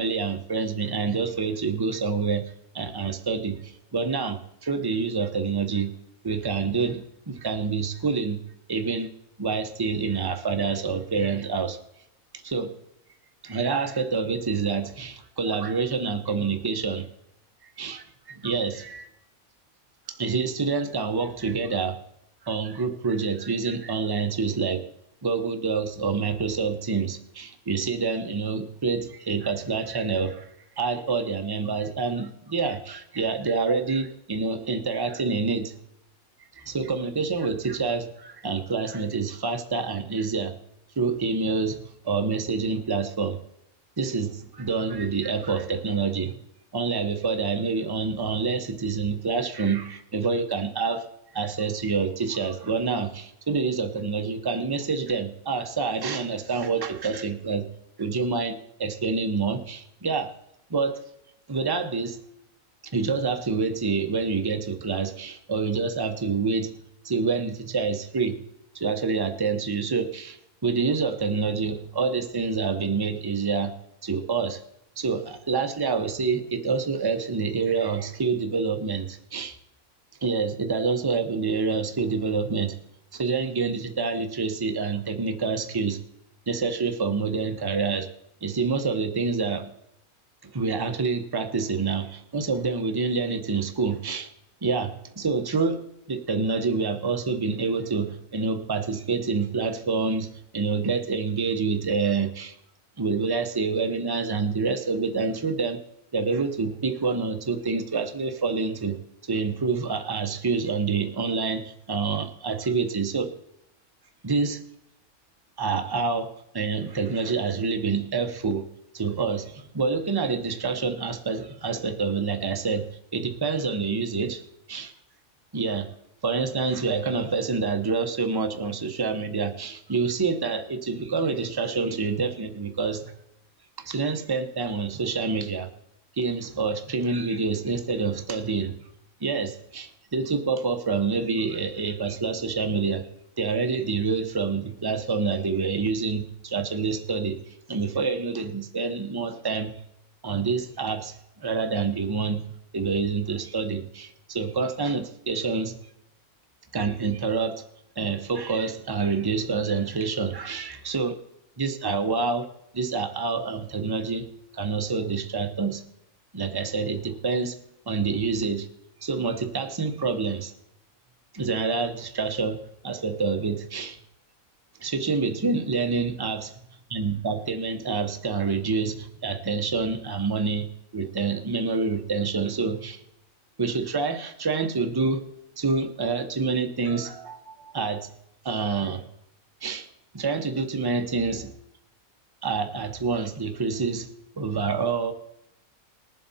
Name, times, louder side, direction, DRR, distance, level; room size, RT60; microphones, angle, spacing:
voice 1, 0.0-5.9 6.2-8.4 8.7-9.1 9.4-11.8 12.4-12.7 13.4-17.1 17.8-19.1 20.1-22.0 22.4-24.8 25.2-30.5 30.8-35.8 36.6-40.6 41.0-43.4 44.0-46.4 46.7-51.1 51.3-57.7 58.0-60.3 60.7-61.0 61.5-62.2 62.9-66.8 67.0-68.4 68.7-73.7 74.0-74.6 75.0-79.5 80.2-82.7 83.1-86.0 86.5-88.1 88.4-89.7 90.4-94.3 94.6-102.5 103.0-105.8 106.1-109.0 109.3-113.3 114.2-114.6 115.6-118.7 118.9-124.4 124.7-124.9 125.5-125.9 126.2-133.0 133.8-135.7 136.2-138.8 139.2-143.0 143.4-147.4 147.7-149.8 150.2-155.8 156.7-157.6 158.0-161.2 161.6-162.5 162.7-164.3 164.5-165.8 166.3-167.6 167.9-168.7 169.0-170.5 171.3-174.0 174.8-176.5 176.9-183.0 183.6-185.2 185.6-188.1 188.4-189.0 189.6-189.9 190.1-191.5 192.4-194.1 194.4-195.1, right 4 dB, 20° right, 7 dB, 0.8 m, -27 dB
20.0 x 7.5 x 4.2 m, 0.81 s
omnidirectional pair, 1.6 m